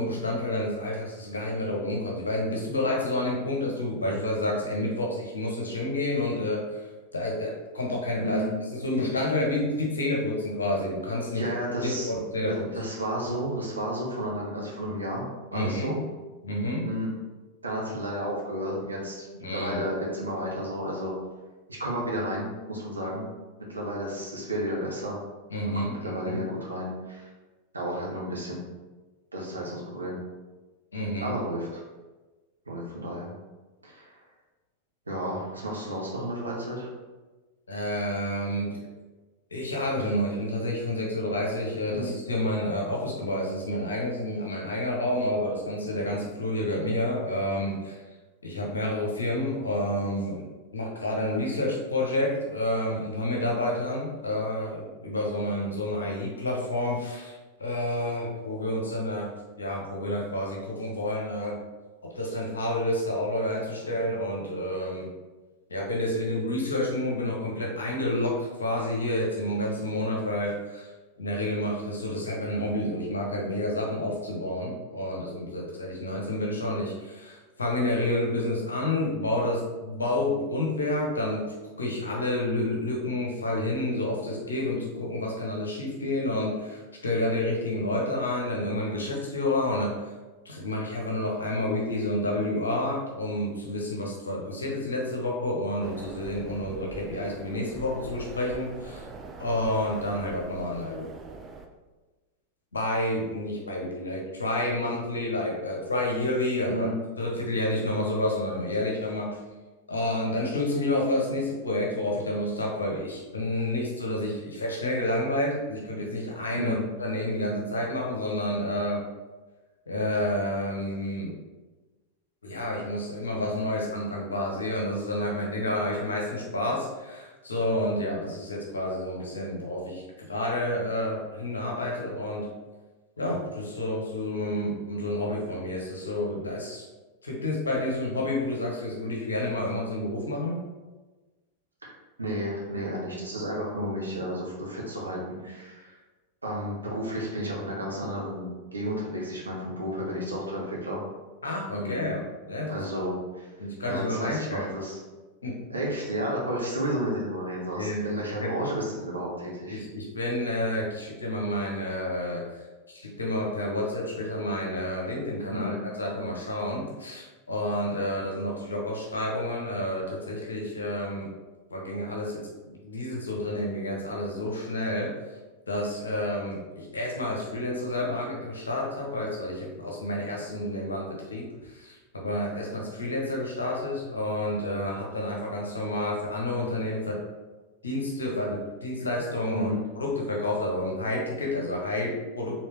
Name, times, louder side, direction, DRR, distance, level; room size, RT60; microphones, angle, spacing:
voice 1, 0.0-6.8 7.1-8.4 8.7-11.4 11.8-12.6 15.5-15.9 16.4-16.9 19.4-19.9 25.5-26.4 30.9-31.4 37.7-38.7 39.5-48.0 48.4-50.4 50.7-59.3 59.6-61.6 62.1-65.1 65.7-70.9 71.2-81.4 81.8-89.9 90.4-99.0 99.4-101.1 102.7-106.9 107.2-109.3 109.9-119.0 119.9-121.3 122.4-132.5 133.2-136.8 137.2-140.6 151.4-152.2 152.5-153.1 153.6-154.7 155.4-155.5 157.7-158.1 158.4-158.5 159.7-162.4 162.9-171.3 171.7-175.1 175.7-187.2 187.8-189.7 189.9-192.5, left 1 dB, 75° left, -1 dB, 1.1 m, -29 dB
voice 2, 11.3-12.1 12.5-15.2 15.5-16.0 16.8-17.1 17.6-21.1 21.7-23.2 23.6-25.2 25.7-27.3 27.7-28.6 29.3-30.2 31.2-31.8 32.7-33.3 33.8-34.1 35.1-36.9 41.9-42.1 106.7-107.0 116.5-116.8 141.8-141.9 142.2-146.0 146.4-151.0 151.7-152.0 152.7-153.4 153.8-155.0 155.7-159.8 165.5-165.8 189.5-189.8, equal, 80° right, -3 dB, 1.1 m, -32 dB
sound 1, 95.8-101.7, right 4 dB, 25° right, 0.5 m, -43 dB
4.7 x 3.6 x 3.0 m, 1.2 s
figure-of-eight pair, 90°, 0 cm